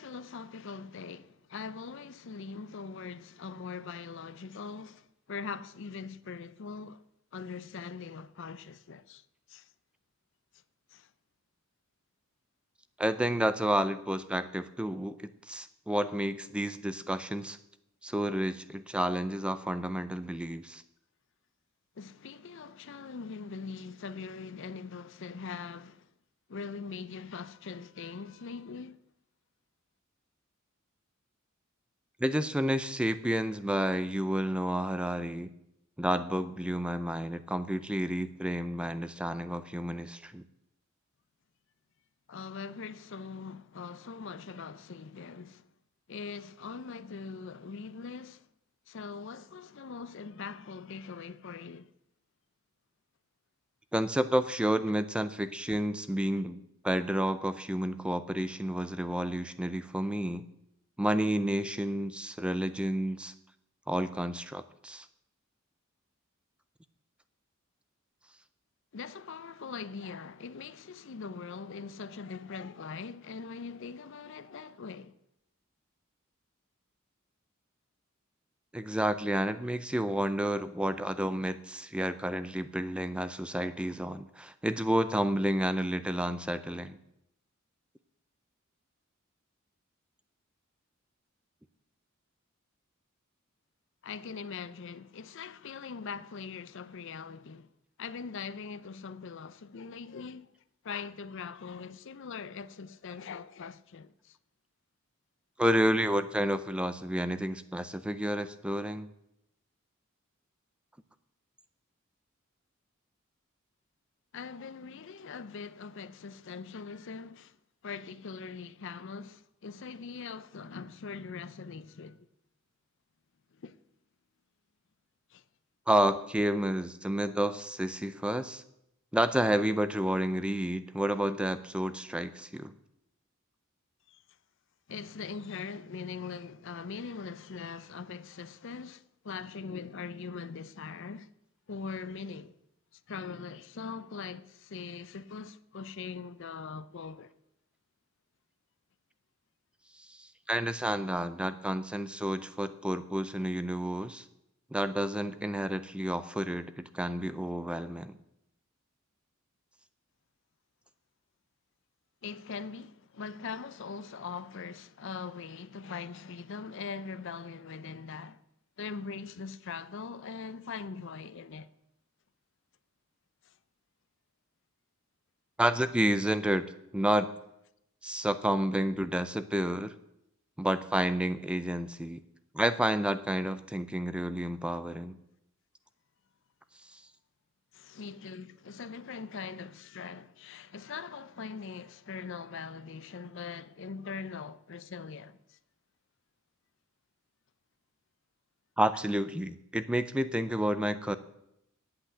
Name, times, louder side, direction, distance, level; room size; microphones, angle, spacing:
voice 1, 0.0-7.0 7.3-9.2 9.5-9.7 10.9-11.1 22.0-26.1 26.5-29.0 42.3-45.7 46.1-48.4 48.9-51.9 68.9-75.1 94.0-97.7 98.0-100.5 100.8-104.4 114.3-117.5 117.8-122.3 123.6-123.7 125.3-125.4 134.1-134.2 134.9-141.3 141.7-142.5 143.1-147.3 162.2-168.4 168.8-171.7 187.7-195.6, left 5 dB, 65° left, 0.5 m, -42 dB
voice 2, 13.0-17.6 18.0-20.8 32.2-35.5 36.0-40.4 53.9-60.5 61.0-63.3 63.9-65.1 78.7-87.0 105.6-109.1 125.9-128.6 129.1-132.7 150.1-154.2 154.7-158.2 175.6-177.3 178.0-179.9 180.6-182.2 182.5-185.2 198.8-201.1, right 1 dB, 5° right, 0.5 m, -30 dB
8.7 x 7.9 x 8.9 m
head